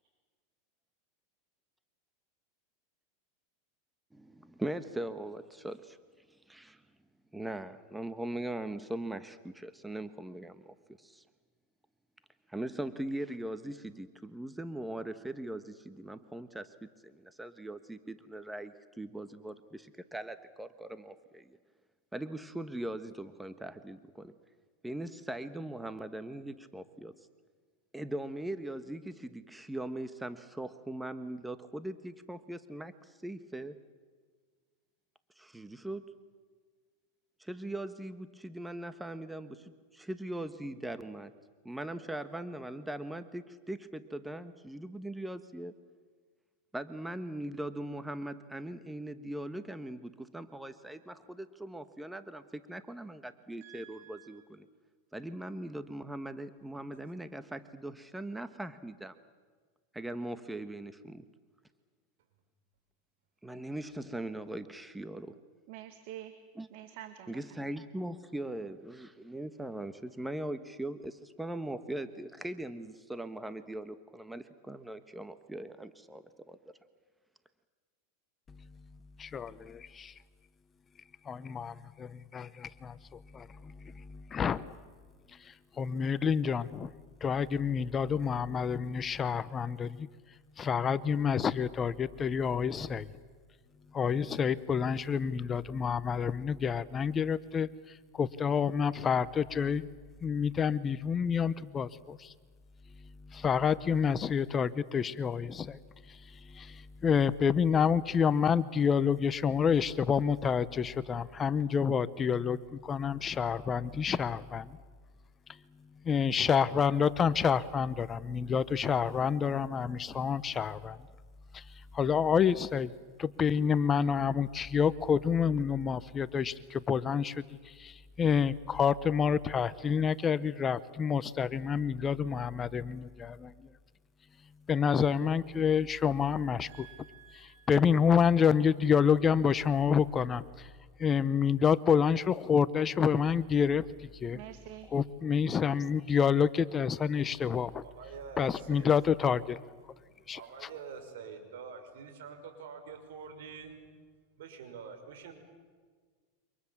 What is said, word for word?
مرسی آقا بابت چالش. نه من میخوام بگم امیرسام مشکوکه، اصلا نمیخوام بگم مافیاست. امیرسام تو یه ریاضی چیدی، تو روز معارفه ریاضی چیدی، من پام چسبید زمین. اصلا ریاضی بدون رأی توی بازی وارد بشه که غلطه، کار کار مافیاییه. ولی گوش کن، ریاضی تو میخوایم تحلیل بکنیم. بین سعید و محمد امین یک مافیاست. ادامه ریاضی که چیدی، کیا میسم شاخومم میلاد خودت یک مافیاست، مکس سیفه. چجوری شد؟ چه ریاضی بود چیدی من نفهمیدم باشه. چه ریاضی در اومد؟ منم شهروندم الان در اومد دک دک بت دادن. چجوری بود این ریاضیه؟ بعد من میلاد و محمد امین عین دیالوگم این بود، گفتم آقای سعید من خودت رو مافیا ندارم، فکر نکنم انقدر بیای ترور بازی بکنی، ولی من میلاد و محمد محمد امین اگر فکتی داشتن نفهمیدم، اگر مافیایی بینشون بود. من نمیشناسم این آقای کیا رو. مرسی میثم جان. میگه سعید مافیاه، نمیفهمم چرا. من یا آقای کیا احساس کنم مافیا، خیلی امروز دوست دارم با همه دیالوگ کنم، ولی فکر کنم این آقای کیا مافیاه. همین سوال اعتماد دارم. چالش آقای محمد امین بعد از من صحبت کنید. خب مرلین جان، تو اگه میلاد و محمد امین شهروند داری، فقط یه مسیر تارگت داری آقای سعید. آقای سعید بلند شده میلاد و محمد امین رو گردن گرفته، گفته آقا من فردا جای میدم بیرون، میام تو بازپرس. فقط یه مسیر تارگت داشتی آقای سعید. ببین همون کیا، من دیالوگ شما رو اشتباه متوجه شدم، همینجا با دیالوگ میکنم، شهروندی شهروند شهروندات هم شهروند دارم، میلاد و شهروند دارم، امیرسام هم شهروند دارم. حالا آقای سعید، تو بین من و همون کیا کدوم اونو مافیا داشتی که بلند شدی کارت ما رو تحلیل نکردی، رفتی مستقیما میلاد و محمد امین رو گردن گرفتی؟ به نظر من که شما هم مشکوک بودی. ببین هومن جان، یه دیالوگم با شما بکنم. میلاد بلند شد خوردش رو به من گرفت دیگه، گفت میثم این دیالوگ اصلا اشتباه بود، پس میلاد رو تارگت نکنم. سعید داداش دیدی چند تا تارگت خوردی؟ بشین داداش بشین.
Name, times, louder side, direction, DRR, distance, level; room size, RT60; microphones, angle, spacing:
voice 1, 4.1-6.8 7.3-11.2 12.5-21.6 22.1-24.3 24.8-27.1 27.9-33.8 35.4-36.1 37.4-41.3 41.6-45.7 46.7-54.7 55.1-59.1 59.9-61.3 63.4-65.4 66.6-66.7 67.3-76.6, right 1 dB, 5° right, 11 dB, 1.2 m, -40 dB
voice 2, 53.6-54.5 65.7-66.4 66.7-67.6 136.7-137.7 144.3-144.9, right 12 dB, 60° right, 9 dB, 1.9 m, -48 dB
voice 3, 79.2-80.1 81.3-83.0 83.3-84.7 85.4-86.9 87.2-90.1 90.6-93.1 93.9-97.7 98.1-99.9 100.2-102.3 103.3-105.8 106.1-106.2 106.5-114.8 116.0-121.0 121.5-121.6 121.9-122.9 123.2-133.7 134.7-136.7 137.7-140.7 141.0-143.9 144.1-144.4 144.9-147.8 148.4-149.6 150.3-150.4, left 7 dB, 25° left, 16 dB, 0.9 m, -28 dB
voice 4, 147.8-149.0 150.3-153.8 154.4-155.3, right 6 dB, 75° right, 6 dB, 6.0 m, -46 dB
28.5 x 25.5 x 7.4 m, 1.5 s
supercardioid pair, 125°, 0 cm